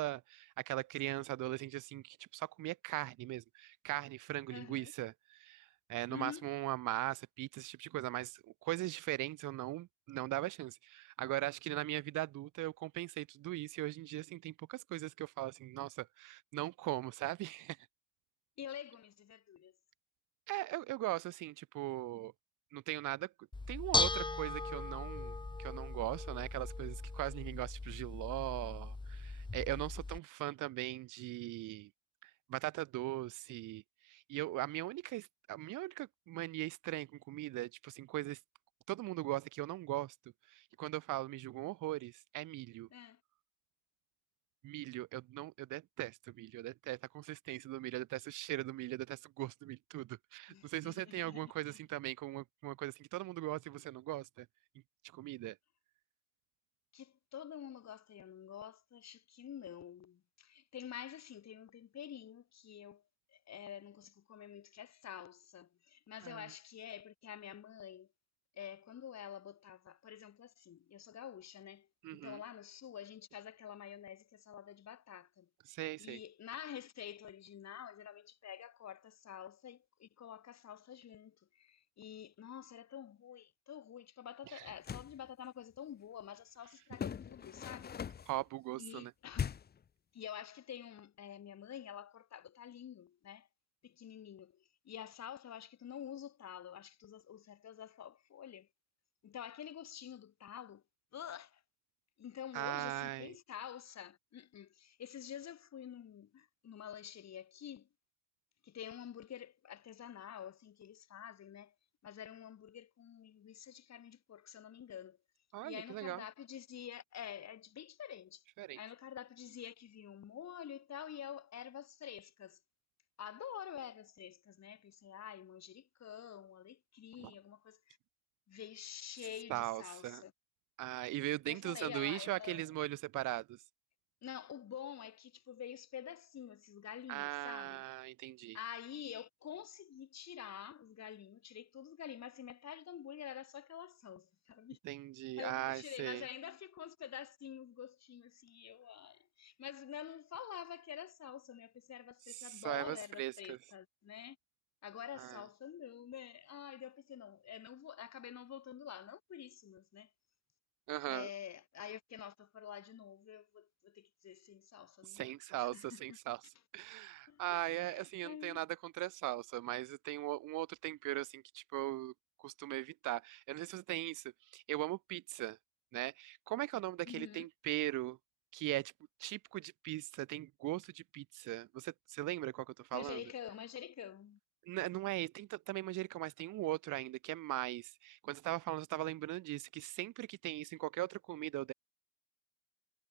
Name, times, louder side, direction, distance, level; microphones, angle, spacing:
voice 1, 0.0-17.8 20.5-22.3 22.7-23.3 23.7-31.9 32.2-38.4 38.9-40.1 40.5-42.9 44.6-54.5 55.1-55.6 66.2-66.5 72.0-72.4 75.7-76.2 84.5-84.7 88.3-89.1 102.5-103.3 115.5-116.2 118.6-118.8 127.2-127.3 129.5-130.2 130.8-133.6 137.1-138.6 144.8-146.2 152.3-153.6 155.2-155.4 160.9-161.3 165.1-166.4 166.7-172.1 172.4-174.2 174.5-175.6 175.9-178.2 178.5-178.9 179.2-183.2 184.7-191.7, right 17 dB, 90° right, 1.6 m, -40 dB
voice 2, 4.5-4.9 6.1-6.5 18.6-19.7 42.9-43.2 50.5-51.8 56.9-63.0 63.3-68.1 68.6-75.5 76.0-87.9 88.8-89.5 90.1-93.5 93.8-98.7 99.2-100.8 101.1-101.6 102.2-107.9 108.6-111.7 112.0-115.2 115.6-118.4 118.8-122.6 123.2-128.0 128.5-130.3 131.5-132.7 134.2-137.8 138.5-144.8 145.4-154.4 154.8-160.1 161.1-166.2 167.3-168.6 177.1-177.5 182.9-184.4, left 9 dB, 60° left, 4.4 m, -48 dB
Bell / Dishes pots and pans, 23.5-30.2, left 3 dB, 15° left, 1.5 m, -38 dB
sound 1, 84.7-85.2 86.9-88.4 89.3-89.8, left 7 dB, 35° left, 0.6 m, -40 dB
cardioid pair, 90°, 30 cm